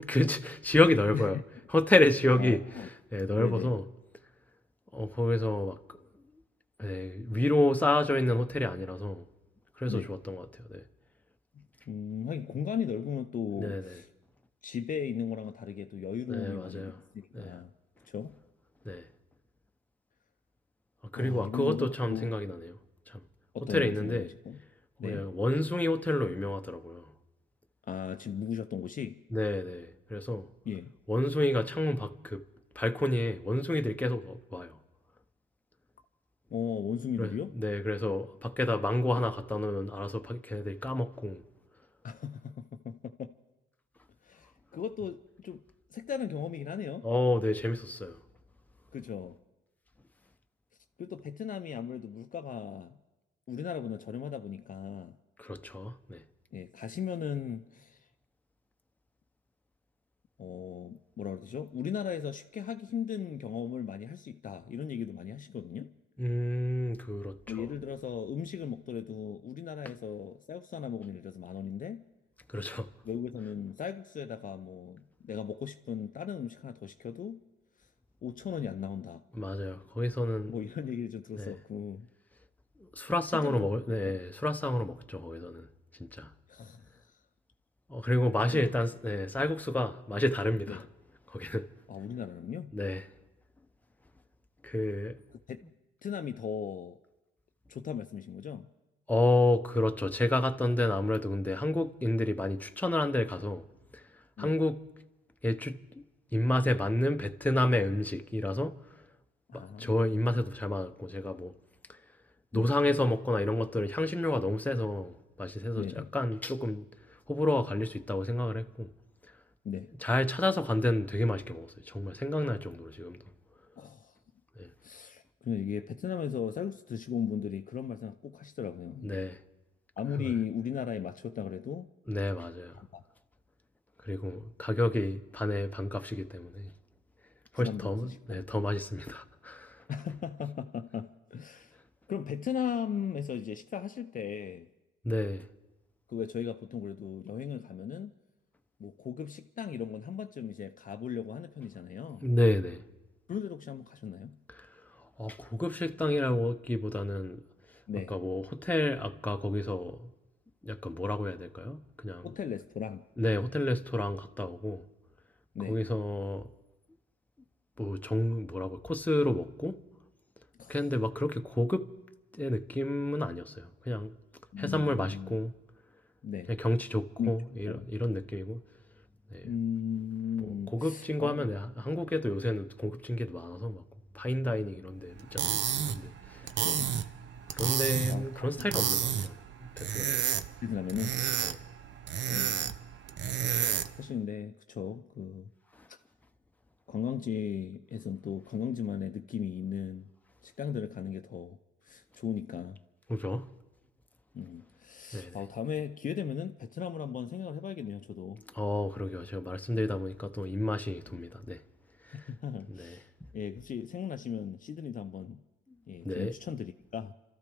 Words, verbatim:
그 지역이 넓어요. 호텔의 지역이 네, 넓어서 어, 거기서 막 네, 위로 쌓아져 있는 호텔이 아니라서 그래서 네. 좋았던 것 같아요. 네. 음, 하긴 공간이 넓으면 또 네네. 집에 있는 거랑은 다르게 또 여유로움이 네, 맞아요. 있으니까 네. 그렇죠? 네. 아, 그리고 아, 아, 그것도 참 생각이 나네요. 참 호텔에 있는데 네. 원숭이 호텔로 유명하더라고요. 아 지금 묵으셨던 곳이? 네네. 그래서 예. 원숭이가 창문 밖 그 발코니에 원숭이들이 계속 와요. 어 원숭이들이요? 그래, 네. 그래서 밖에다 망고 하나 갖다 놓으면 알아서 걔네들이 까먹고. 그것도 좀 색다른 경험이긴 하네요. 어, 네 재밌었어요. 그죠. 그리고 또 베트남이 아무래도 물가가 우리나라보다 저렴하다 보니까 그렇죠. 네. 예, 가시면은 어 뭐라 그러죠? 우리나라에서 쉽게 하기 힘든 경험을 많이 할 수 있다 이런 얘기도 많이 하시거든요. 음 그렇죠. 뭐 예를 들어서 음식을 먹더라도 우리나라에서 쌀국수 하나 먹으면 예를 들어서 만 원인데 그렇죠. 외국에서는 쌀국수에다가 뭐 내가 먹고 싶은 다른 음식 하나 더 시켜도 오천 원이 안 나온다. 맞아요. 거기서는 뭐 이런 얘기를 좀 들었었고 네. 수라상으로 먹을 네 수라상으로 먹죠. 거기서는 진짜. 어 그리고 맛이 일단 네, 쌀국수가 맛이 다릅니다. 거기는. 아 우리나라는요? 네. 그 베트남이 더 좋다 말씀이신 거죠? 어 그렇죠. 제가 갔던 데는 아무래도 근데 한국인들이 많이 추천을 한 데를 가서 한국의 추, 입맛에 맞는 베트남의 음식이라서 아. 저 입맛에도 잘 맞았고 제가 뭐 노상에서 먹거나 이런 것들은 향신료가 너무 세서 맛이 세서 네. 약간 조금 호불호가 갈릴 수 있다고 생각을 했고 네. 잘 찾아서 간 데는 되게 맛있게 먹었어요. 정말 생각날 정도로 지금도. 네. 근데 이게 베트남에서 쌀국수 드시고 온 분들이 그런 말씀 꼭 하시더라고요. 네. 아무리 네. 우리나라에 맞췄다 그래도 네 맞아요. 그리고 가격이 반의 반값이기 때문에 훨씬 더, 네, 더 맛있습니다. 그럼 베트남에서 이제 식사하실 때 네. 그 왜 저희가 보통 그래도 여행을 가면은 뭐 고급 식당 이런 건 한 번쯤 이제 가보려고 하는 편이잖아요. 네네. 그런 데도 혹시 한번 가셨나요? 어, 고급 식당이라고 하기보다는 네. 아까 뭐 호텔 아까 거기서 약간 뭐라고 해야 될까요? 그냥 호텔 레스토랑. 네, 호텔 레스토랑 갔다 오고 네. 거기서 뭐 정 뭐라고 코스로 먹고 그랬는데 막 그렇게 고급의 느낌은 아니었어요. 그냥 해산물 음... 맛있고 네. 그냥 경치 좋고 음... 이런 이런 느낌이고 네. 음... 뭐 고급진 거 하면 네, 한국에도 요새는 고급진 게 많아서 막 파인 다이닝 이런 데 있잖아요. 그런데 그런 스타일이 없는 것 같아요. 베트남에는 사실 근데 그쵸 그 관광지에선 또 관광지만의 느낌이 있는 식당들을 가는 게 더 좋으니까 그렇죠. 음. 아, 다음에 기회 되면은 베트남을 한번 생각을 해봐야겠네요. 저도. 어 그러게요. 제가 말씀드리다 보니까 또 입맛이 돕니다. 네. 네. 예, 혹시 생각나시면 시드니도 한번 예, 네. 추천드리니까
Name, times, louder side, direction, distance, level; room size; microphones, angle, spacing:
voice 1, 0.0-1.4 1.7-2.9 3.1-3.8 4.9-6.0 6.8-9.3 9.8-10.8 13.6-13.9 16.3-17.0 17.3-17.6 18.8-19.1 21.1-22.7 23.1-23.2 23.7-24.3 25.0-27.1 29.3-30.5 31.1-32.5 32.8-34.8 37.2-41.4 47.0-48.2 55.4-56.2 66.2-67.7 72.5-72.9 79.4-80.5 81.4-81.5 82.8-85.7 86.0-86.3 87.9-90.8 91.3-91.7 92.7-93.0 94.6-95.2 99.1-103.6 103.9-104.0 104.4-104.8 105.4-106.0 106.3-108.8 109.5-111.5 111.9-112.0 112.5-116.9 117.3-118.9 120.0-123.2 124.6-124.7 129.0-129.4 130.2-130.3 132.1-132.8 134.0-136.7 137.5-139.8 145.0-145.5 152.2-152.8 154.5-154.7 155.2-157.4 158.1-160.0 160.6-162.3 163.2-164.8 165.7-166.5 167.8-169.8 170.7-171.9 172.3-174.1 174.6-175.5 176.5-178.6 179.3-179.5 180.4-183.8 184.1-185.6 185.9-186.5 187.5-189.4 189.8-190.1 191.4-191.5 195.8-195.9 203.1-203.5 205.1-205.4 208.5-211.6 212.0-212.2 212.7-213.0 216.0-216.3, left 1 dB, 10° left, 0.7 m, -30 dB
voice 2, 2.3-2.9 3.4-3.7 9.9-10.1 11.5-14.1 14.6-17.7 18.1-18.4 21.1-22.3 23.5-24.6 25.0-25.3 27.9-29.2 30.7-30.9 36.5-37.5 42.0-43.3 44.2-45.6 45.9-47.1 48.9-49.4 51.0-53.0 53.5-55.2 56.5-58.0 60.4-65.9 67.5-72.0 73.0-77.4 78.2-79.2 80.5-82.1 83.3-83.7 86.5-86.9 88.5-88.6 90.7-90.8 91.9-92.8 95.5-95.6 96.0-97.0 97.7-98.7 104.4-104.6 109.5-110.0 112.5-112.7 115.8-116.1 119.6-119.9 123.8-124.1 124.8-129.3 130.0-131.9 132.8-133.0 137.5-138.4 139.9-141.7 142.1-144.7 146.1-148.1 148.8-152.3 153.3-154.4 157.9-158.1 162.2-163.0 165.5-165.8 170.6-170.8 174.5-175.4 176.2-176.5 177.2-177.3 177.7-177.9 179.4-181.4 186.6-187.0 187.5-188.5 190.6-191.1 192.3-192.8 193.3-195.5 195.9-196.0 196.9-200.1 200.4-201.6 201.8-202.8 204.3-208.4 211.1-211.2 212.1-213.1 213.3-215.4 215.9-217.1, left 8 dB, 40° left, 0.5 m, -37 dB
sound 1, 185.2-194.1, right 9 dB, 65° right, 0.7 m, -31 dB
28.0 x 13.5 x 3.5 m
cardioid pair, 90°, 20 cm